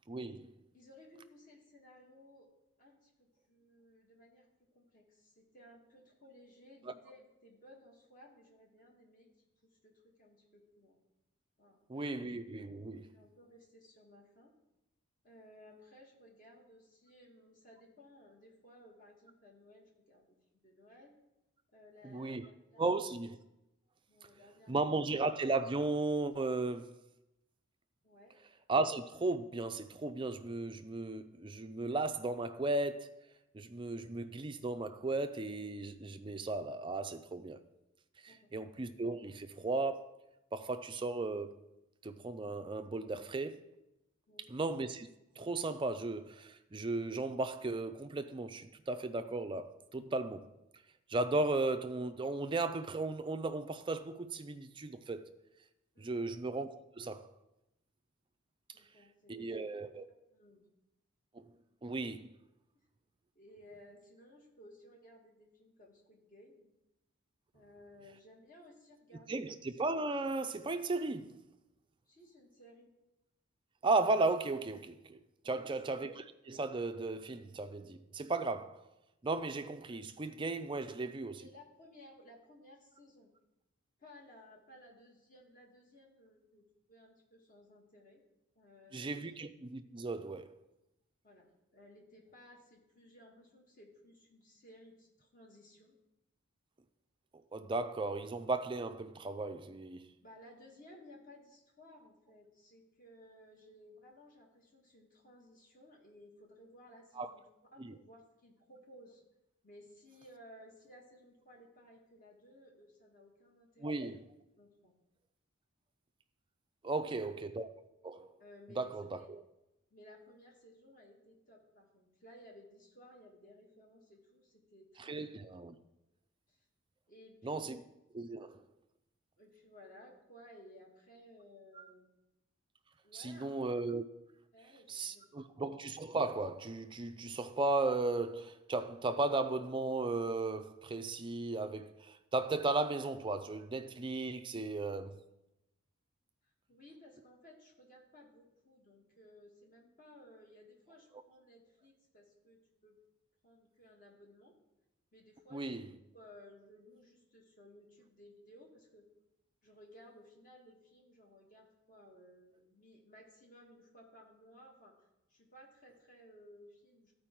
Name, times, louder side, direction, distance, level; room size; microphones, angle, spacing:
voice 1, 0.1-0.5 11.9-13.1 22.0-22.5 22.8-23.4 24.7-27.0 28.7-33.1 33.5-37.6 38.2-40.1 40.5-41.6 42.0-43.6 44.5-45.1 45.4-50.5 51.1-55.3 56.0-57.3 59.3-60.1 61.8-62.3 69.3-71.3 73.8-75.2 75.4-78.8 79.2-81.4 88.9-90.5 97.5-100.1 107.2-107.3 107.8-108.0 113.8-114.2 116.8-117.7 118.0-118.3 118.8-119.4 125.0-125.7 127.4-127.8 128.1-128.6 131.8-131.9 133.1-134.0 134.9-145.2 155.5-155.9, right 3 dB, 20° right, 0.4 m, -35 dB
voice 2, 0.7-2.5 2.8-9.5 9.8-11.0 11.6-12.1 13.1-14.5 15.2-20.2 20.6-21.1 21.7-23.1 24.1-25.0 28.0-28.4 38.3-38.4 44.3-44.5 55.9-56.2 58.7-59.6 60.3-60.6 62.8-62.9 63.4-66.7 67.5-69.5 72.1-72.9 75.4-75.8 81.4-83.3 84.0-88.2 88.6-89.2 91.2-96.0 100.2-107.4 107.7-109.2 109.6-114.0 114.6-114.9 117.0-117.2 118.4-119.3 119.9-125.4 126.5-126.7 127.1-127.8 129.4-132.2 133.0-133.7 134.5-135.5 146.4-153.0 153.4-154.6 155.1-159.1 159.6-164.9 165.3-167.1, left 1 dB, 40° left, 1.7 m, -59 dB
13.5 x 4.6 x 4.5 m
head